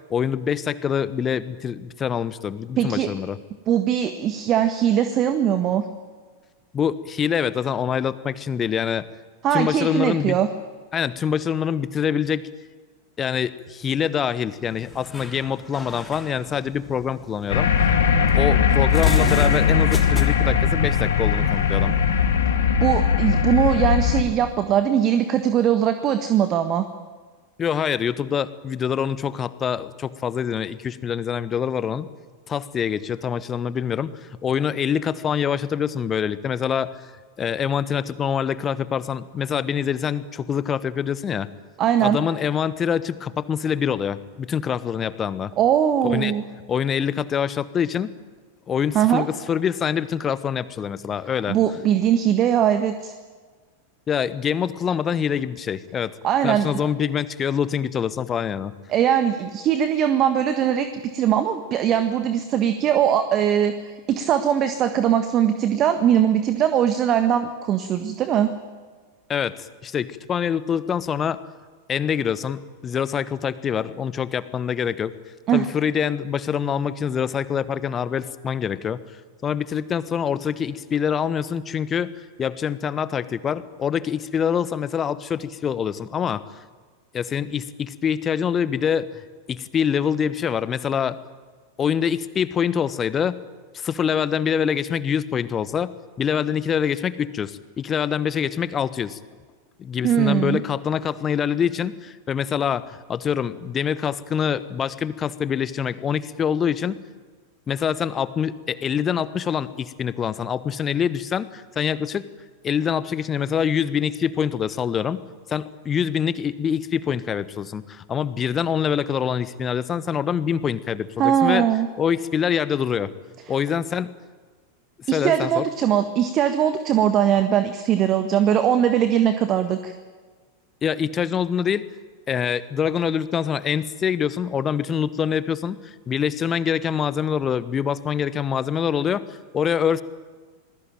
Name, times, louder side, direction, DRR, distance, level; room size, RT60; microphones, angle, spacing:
voice 1, 0.1-3.4 6.7-9.1 9.5-10.4 10.9-12.5 13.2-17.9 18.3-21.9 27.6-32.1 32.5-37.1 37.4-41.5 42.0-45.5 46.0-46.3 46.7-48.1 48.7-51.6 54.1-56.1 56.4-58.7 69.3-71.4 71.9-75.1 75.5-79.0 79.4-86.4 87.1-91.2 91.8-93.4 93.7-99.2 99.8-107.0 107.7-112.2 112.6-115.2 115.5-121.6 122.0-123.1 123.5-124.1 125.1-125.6 130.8-131.9 132.3-139.2 139.5-140.0, left 8 dB, 25° left, 15 dB, 1.3 m, -25 dB
voice 2, 2.8-3.1 3.7-5.8 9.4-10.5 22.8-26.9 41.8-42.2 45.6-46.4 48.9-49.3 51.5-53.1 56.2-56.7 58.9-68.5 75.5-75.7 100.0-100.6 121.2-121.9 125.1-129.9, right 9 dB, 35° right, 9 dB, 1.5 m, -20 dB
sound 1, 14.6-22.6, left 3 dB, 10° left, 3.2 m, -38 dB
sound 2, 17.5-24.2, left 7 dB, 65° left, 2.8 m, -19 dB
27.0 x 20.0 x 9.1 m, 1.5 s
figure-of-eight pair, 90°, 0 cm